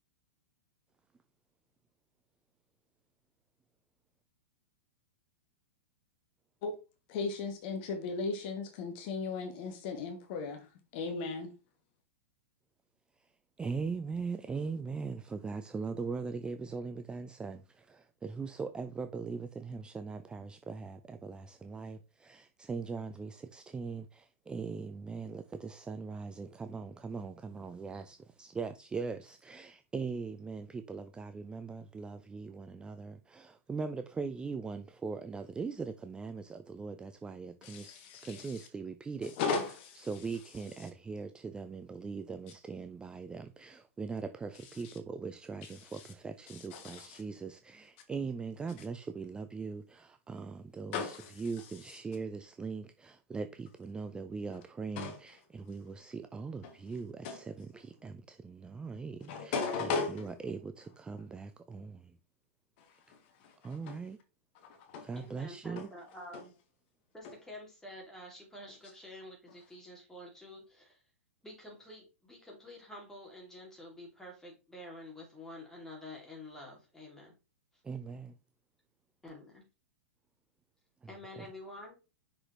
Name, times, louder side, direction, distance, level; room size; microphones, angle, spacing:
voice 1, 7.1-10.6 10.9-11.5 37.6-38.5 39.4-40.1 44.8-44.9 46.5-47.2 50.9-51.3 55.0-55.2 56.6-56.7 57.2-57.4 59.3-60.3 63.9-64.0 64.9-65.1 65.8-65.9, left 4 dB, 45° left, 1.3 m, -36 dB
voice 2, 13.6-39.4 40.0-62.2 63.6-64.2 65.0-65.9 77.8-78.4, right 4 dB, 10° right, 0.4 m, -40 dB
voice 3, 65.1-66.5 67.1-71.0 71.4-77.3 79.2-79.6 81.1-82.0, left 1 dB, 5° left, 2.7 m, -49 dB
6.0 x 5.0 x 3.1 m
figure-of-eight pair, 105°, 8 cm